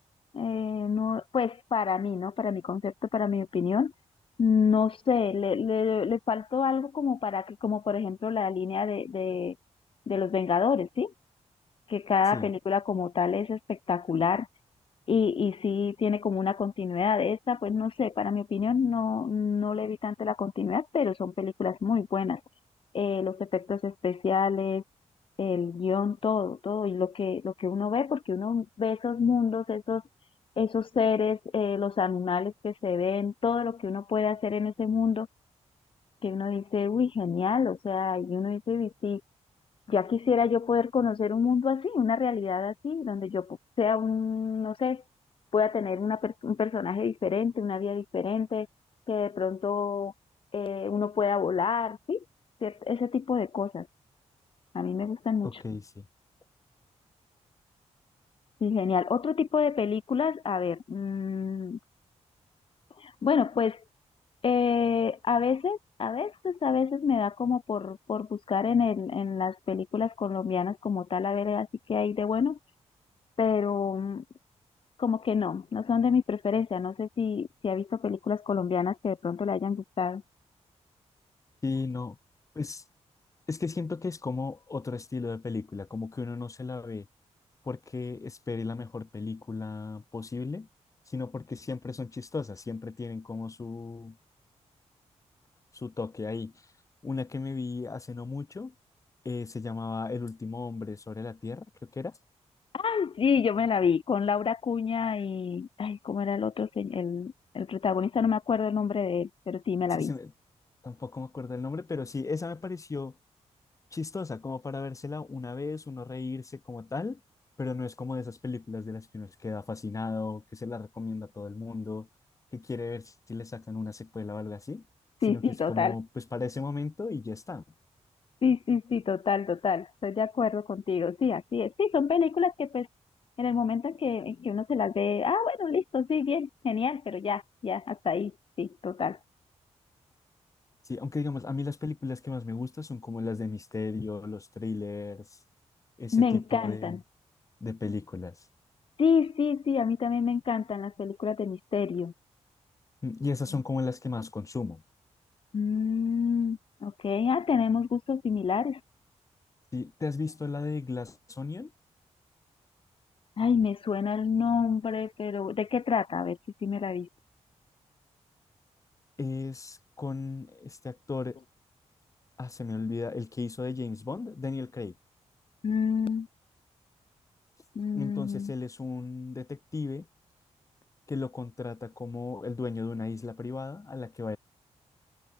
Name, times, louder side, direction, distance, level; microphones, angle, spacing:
voice 1, 0.3-3.9 4.4-9.5 10.1-11.1 11.9-14.5 15.1-22.4 22.9-24.8 25.4-30.0 30.6-35.3 36.2-39.2 39.9-45.0 45.5-48.7 49.1-50.1 50.5-52.2 52.6-53.9 54.7-55.6 58.6-61.8 63.0-63.8 64.4-72.6 73.4-74.2 75.0-80.2 102.7-110.1 125.2-125.9 128.4-132.9 133.4-138.3 138.6-139.2 146.1-147.0 149.0-152.1 155.5-158.8 163.4-167.1 175.6-176.3 177.8-178.5, left 6 dB, 45° left, 4.0 m, -28 dB
voice 2, 55.4-56.0 81.6-82.2 82.5-82.8 83.5-87.1 87.6-90.7 91.1-94.2 95.7-96.7 97.0-98.7 99.2-102.2 110.0-110.3 110.8-113.2 113.9-117.2 117.6-122.1 122.5-124.8 125.3-127.6 140.8-145.4 146.0-147.0 147.6-148.5 153.0-154.8 159.7-161.7 169.2-171.4 172.4-175.0 177.9-180.1 181.1-184.4, left 4 dB, 25° left, 6.1 m, -35 dB
wide cardioid pair, 170°, 12 cm